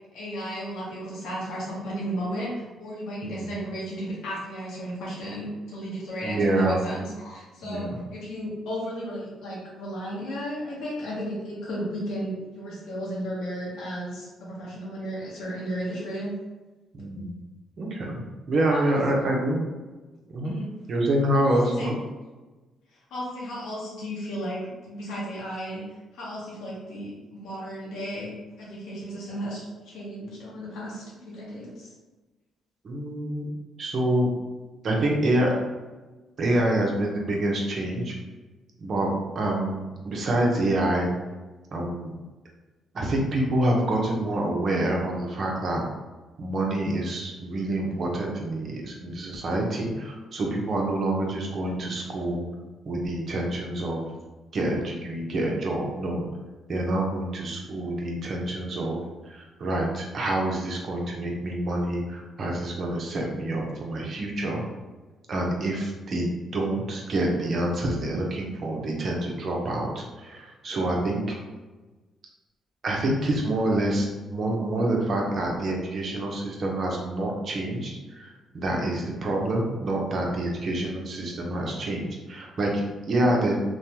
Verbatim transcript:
A I will not be able to satisfy yourself, like, in the moment, or you might need extra Mhm. information to be asking it a certain question to lead you to the right answer, if that Yeah. makes sense. So, Yeah. if you overly rel like, rely on A I, I think I think it it could weaken your skills and your merit as a professional in your eh, sort of in your industry. Mhm. Okay. Yeah, How yeah, else I I agree. Mhm. Mhm. You were saying how I was else gonna say what? I was gonna say, how else do you feel like, besides A I, and how else do you feel like the modern day education system has changed over the past few decades? Mm, so I think A I A I has been the biggest change, but um besides A I, um I think people have gotten more aware of the fact that money is really important in the in the society. So people are no longer just going to school with the intentions of get a degree, get a job. No, they're now going to school with the intentions of, right, how is this going to make me money? How is this going to set me up for my future? And if they don't get the answers they're looking for, they tend to drop out. So I think I think it's more or less more more the fact that the educational system has not changed that is the problem, not that the education system has changed. Like, yeah, there's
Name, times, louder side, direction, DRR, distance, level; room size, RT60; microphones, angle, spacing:
voice 1, 0.1-16.3 18.7-19.0 20.4-20.7 21.4-21.9 23.1-24.6 24.8-25.8 26.1-28.3 28.6-31.9, equal, 85° left, -6 dB, 0.9 m, -34 dB
voice 2, 3.2-3.6 6.2-6.8 7.6-8.0 16.9-17.3 17.8-18.2 18.5-19.6 20.3-20.5 20.9-22.0 32.8-33.5 33.8-34.3 34.8-35.5 36.4-38.1 38.8-41.1 41.7-42.1 42.9-45.8 46.4-52.4 52.9-54.0 54.5-56.2 56.7-64.6 65.3-66.3 66.5-71.4 72.8-83.6, right 1 dB, 50° right, -1 dB, 0.7 m, -27 dB
3.1 x 2.2 x 2.8 m, 1.2 s
cardioid pair, 90°, 0 cm